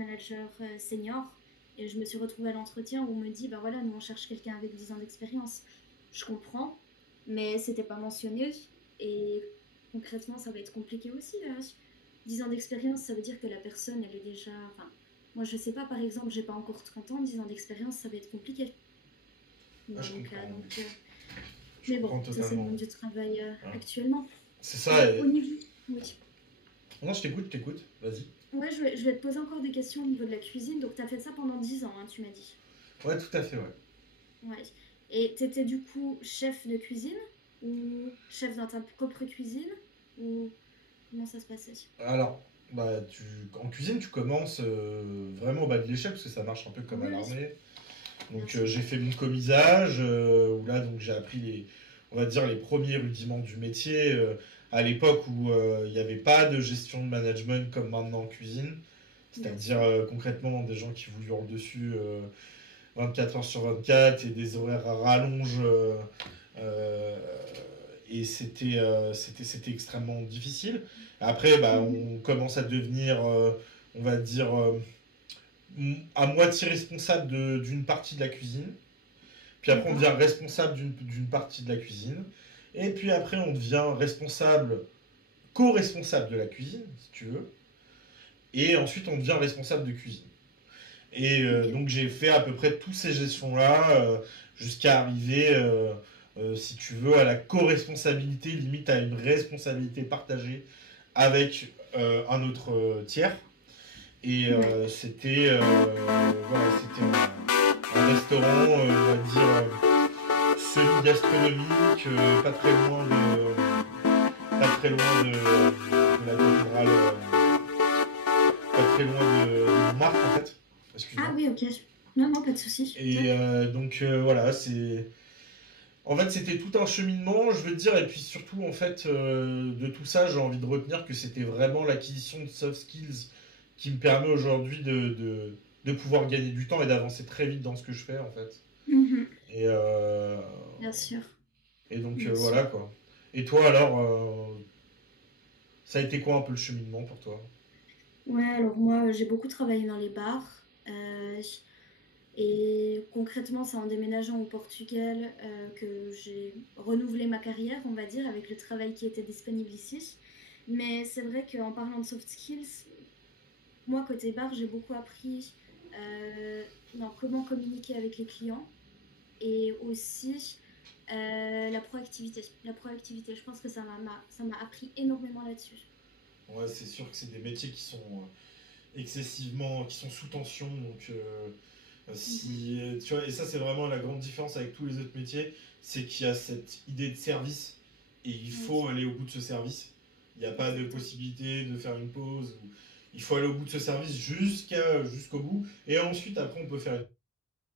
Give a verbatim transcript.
manager senior et je me suis retrouvée à l'entretien où on me dit bah voilà, nous on cherche quelqu'un avec dix ans d'expérience. Je comprends, mais c'était pas mentionné et concrètement ça va être compliqué aussi là. dix ans d'expérience, ça veut dire que la personne elle est déjà, enfin moi je sais pas, par exemple j'ai pas encore trente ans, dix ans d'expérience ça va être compliqué. Donc, ah, je comprends. Là, donc, euh... je mais bon, ça c'est le monde du travail euh, ouais. actuellement. C'est ça. Et... Au niveau... Oui. Non, je t'écoute, je t'écoute, vas-y. Ouais, je vais, je vais te poser encore des questions au niveau de la cuisine. Donc, tu as fait ça pendant dix ans, hein, tu m'as dit. Ouais, tout à fait, ouais. Ouais. Et tu étais du coup chef de cuisine ou chef dans ta propre cuisine ou comment ça se passait? Alors, bah, tu... en cuisine, tu commences euh, vraiment au bas de l'échelle parce que ça marche un peu comme oui, à l'armée. Donc, euh, j'ai fait mon commisage euh, où là, donc j'ai appris les, on va dire, les premiers rudiments du métier. Euh, à l'époque où il euh, n'y avait pas de gestion de management comme maintenant en cuisine, c'est-à-dire euh, concrètement des gens qui vous hurlent dessus euh, vingt-quatre heures sur vingt-quatre et des horaires à rallonge euh, euh, et c'était, euh, c'était, c'était extrêmement difficile. Après, bah, on commence à devenir, euh, on va dire, euh, à moitié responsable de, d'une partie de la cuisine, puis après on devient responsable d'une, d'une partie de la cuisine. Et puis après, on devient responsable, co-responsable de la cuisine, si tu veux. Et ensuite, on devient responsable de cuisine. Et euh, donc, j'ai fait à peu près toutes ces gestions-là, euh, jusqu'à arriver, euh, euh, si tu veux, à la co-responsabilité, limite à une responsabilité partagée avec euh, un autre euh, tiers. Et euh, c'était, euh, voilà, c'était un, un restaurant, euh, on va dire... Euh, semi-gastronomique, euh, pas très loin de, pas très loin de, de la cathédrale, euh, pas très loin de, de Montmartre en fait. Excuse-moi. Ah oui, ok. Non, non, pas de souci. Et euh, donc euh, voilà, c'est, en fait, c'était tout un cheminement, je veux dire, et puis surtout en fait, euh, de tout ça, j'ai envie de retenir que c'était vraiment l'acquisition de soft skills qui me permet aujourd'hui de, de, de pouvoir gagner du temps et d'avancer très vite dans ce que je fais en fait. Mmh. Et euh... bien sûr. Et donc euh, voilà quoi. Et toi alors, euh... ça a été quoi un peu le cheminement pour toi? Ouais, alors moi j'ai beaucoup travaillé dans les bars euh... et concrètement c'est en déménageant au Portugal euh, que j'ai renouvelé ma carrière, on va dire, avec le travail qui était disponible ici. Mais c'est vrai qu'en parlant de soft skills, moi côté bar j'ai beaucoup appris euh, dans comment communiquer avec les clients. Et aussi euh, la proactivité. La proactivité, je pense que ça m'a, ça m'a appris énormément là-dessus. Ouais, c'est sûr que c'est des métiers qui sont excessivement, qui sont sous tension. Donc, euh, si, mm-hmm. tu vois, et ça, c'est vraiment la grande différence avec tous les autres métiers, c'est qu'il y a cette idée de service et il faut mm-hmm. aller au bout de ce service. Il n'y a pas de possibilité de faire une pause. Il faut aller au bout de ce service jusqu'à, jusqu'au bout. Et ensuite, après, on peut faire une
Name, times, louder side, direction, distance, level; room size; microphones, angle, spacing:
voice 1, 0.0-1.3 1.8-5.8 6.1-6.7 7.3-8.7 9.0-9.6 9.9-11.7 12.3-14.9 15.3-18.7 19.9-21.4 21.9-24.4 24.9-25.6 25.9-26.2 28.5-32.6 34.4-37.3 37.6-39.8 40.2-40.5 41.1-41.9 46.9-47.4 48.3-48.6 59.4-59.9 70.9-71.1 71.7-72.0 79.7-80.1 82.8-82.9 91.5-91.8 104.5-104.8 121.2-121.8 122.2-123.4 138.9-139.5 140.8-141.3 142.1-142.6 148.3-152.0 152.3-163.1 163.9-165.5 165.9-168.7 169.4-170.8 171.1-175.8 182.3-182.6 188.5-188.8 190.6-191.2, equal, 50° left, 1.9 m, -34 dB
voice 2, 19.9-20.9 21.3-21.5 22.1-22.7 23.6-23.8 24.6-25.2 27.0-28.2 33.0-33.7 42.0-42.4 42.7-47.5 47.9-51.7 52.1-58.8 59.4-62.5 63.0-73.6 73.9-74.9 75.8-78.7 79.6-82.2 82.7-84.8 85.5-87.5 88.5-90.2 90.7-96.0 96.4-100.6 101.1-103.4 103.8-107.5 107.9-109.8 110.1-113.8 114.2-114.3 114.6-117.4 118.7-120.5 120.9-121.3 123.0-125.1 126.0-133.3 133.8-135.6 135.8-138.5 139.5-140.8 141.9-142.8 143.3-144.6 145.9-147.4 176.5-178.3 178.9-181.5 182.1-185.5 185.9-187.7 188.2-189.8 190.4-192.5 193.1-197.0, right 2 dB, 40° right, 1.7 m, -28 dB
sound 1, 105.6-120.4, left 5 dB, 75° left, 0.7 m, -24 dB
8.3 x 6.9 x 2.7 m
head